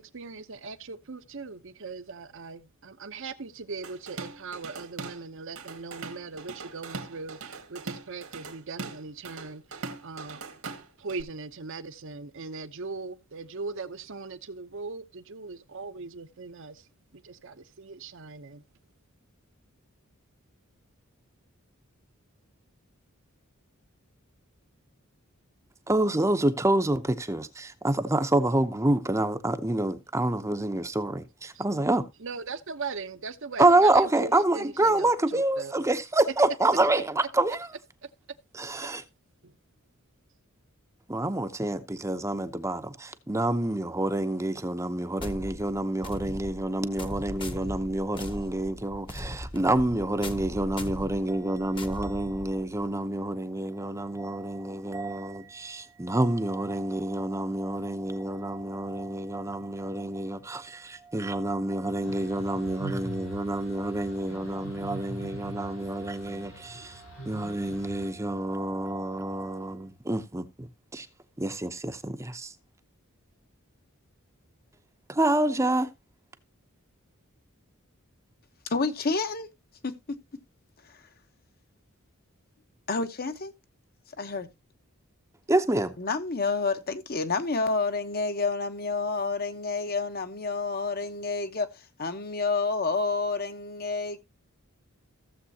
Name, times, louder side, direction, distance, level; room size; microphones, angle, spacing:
voice 1, 0.0-10.5 11.0-18.6 31.5-31.6 32.2-35.7 38.0-38.1 39.4-39.5, right 4 dB, 60° right, 0.8 m, -39 dB
Drum kit / Drum, 3.8-5.2 5.6-11.2, right 4 dB, 80° right, 2.0 m, -40 dB
voice 2, 25.9-32.0 33.6-37.7 38.5-39.0 41.1-71.1 71.4-72.5 75.1-75.9 85.5-85.9, right 2 dB, 15° right, 0.7 m, -27 dB
sound 1, 45.2-52.8, left 1 dB, 25° left, 1.0 m, -39 dB
sound 2, 62.0-68.1, right 1 dB, 70° left, 6.8 m, -42 dB
voice 3, 78.7-79.5 79.8-80.2 80.8-81.0 82.9-83.5 84.2-84.5 86.0-94.2, left 3 dB, 45° left, 1.0 m, -29 dB
15.5 x 7.4 x 2.8 m
head